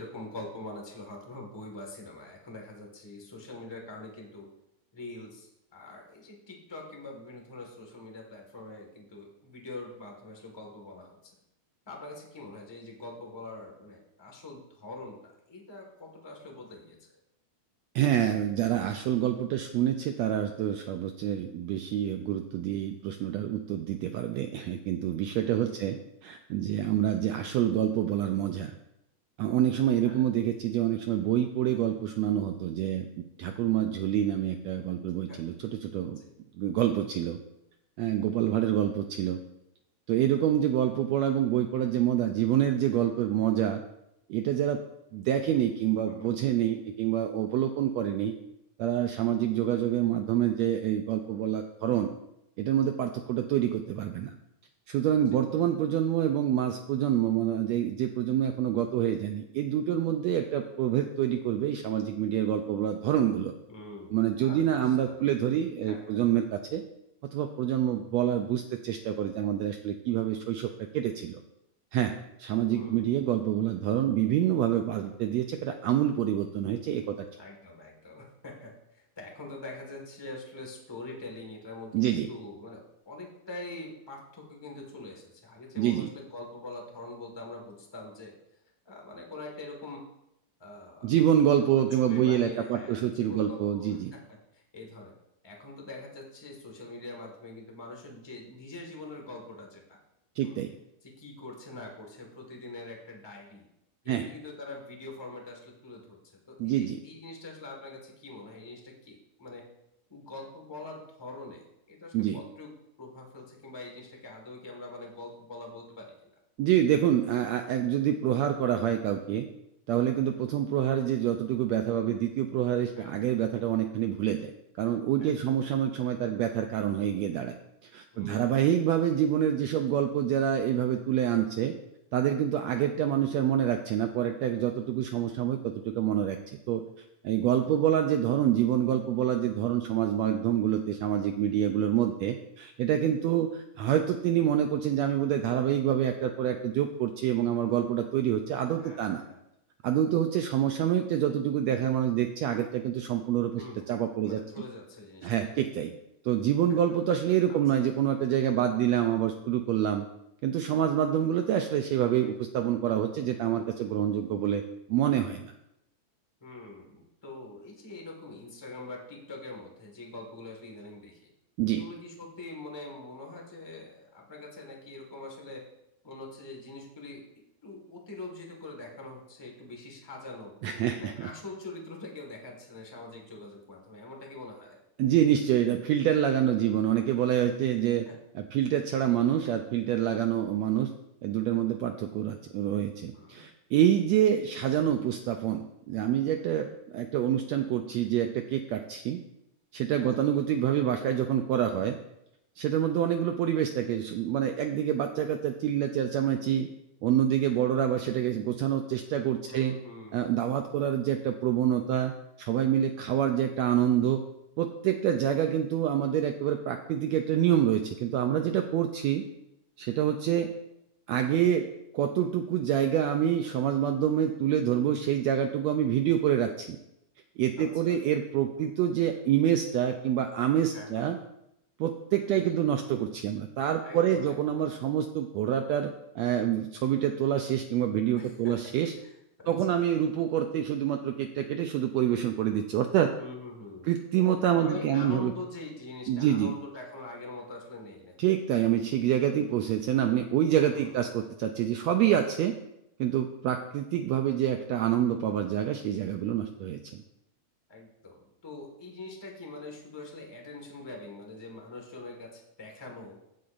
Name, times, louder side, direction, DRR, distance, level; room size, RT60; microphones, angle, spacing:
voice 1, 0.0-4.5 4.9-11.2 11.9-17.0 25.6-25.9 30.0-30.2 35.3-35.4 36.1-36.3 46.1-46.3 55.1-55.4 63.7-65.3 65.8-66.2 72.7-73.2 77.4-88.3 88.8-90.0 90.6-91.1 91.5-94.2 94.5-95.1 95.4-100.0 100.4-100.6 101.0-103.7 104.0-109.6 110.1-111.6 111.9-112.7 113.0-116.1 123.0-123.3 125.2-125.6 128.1-128.5 148.8-149.4 153.6-153.9 154.2-155.5 157.5-157.9 166.4-171.3 171.8-175.6 176.0-177.2 177.6-180.5 180.9-184.8 188.0-188.1 189.0-189.2 193.1-193.4 200.0-200.2 209.5-210.2 227.6-228.0 230.7-231.1 232.3-232.5 233.8-234.7 238.1-238.5 239.4-239.8 243.2-243.9 244.5-248.1 250.6-251.0 257.7-263.2, left 2 dB, 20° left, 1 dB, 0.7 m, -44 dB
voice 2, 17.9-26.0 26.2-28.7 29.4-36.2 36.6-37.4 38.0-39.4 40.1-43.8 44.3-44.8 45.1-48.3 48.8-52.1 52.6-54.3 54.9-63.5 64.1-66.8 67.3-70.7 70.9-71.4 71.9-77.2 81.9-82.3 85.8-86.1 91.0-94.1 100.4-100.7 104.1-104.3 106.6-107.0 112.1-112.4 116.6-119.5 119.9-124.5 124.8-127.5 127.8-131.7 132.1-136.4 136.7-136.8 137.2-149.2 149.8-154.4 155.2-155.9 156.2-160.0 160.4-164.6 164.9-165.5 171.6-171.9 180.6-181.3 185.0-188.1 188.3-190.9 191.2-199.2 199.7-202.0 202.6-206.7 207.0-209.7 210.1-212.1 212.4-214.2 214.6-219.2 219.8-220.6 221.1-221.7 221.9-226.8 227.4-231.2 231.8-238.9 239.5-243.1 243.8-245.3 246.1-246.5 248.2-252.5 253.0-257.0, right 11 dB, 90° right, 6 dB, 1.5 m, -27 dB
15.5 x 7.8 x 2.6 m, 0.83 s
omnidirectional pair, 3.6 m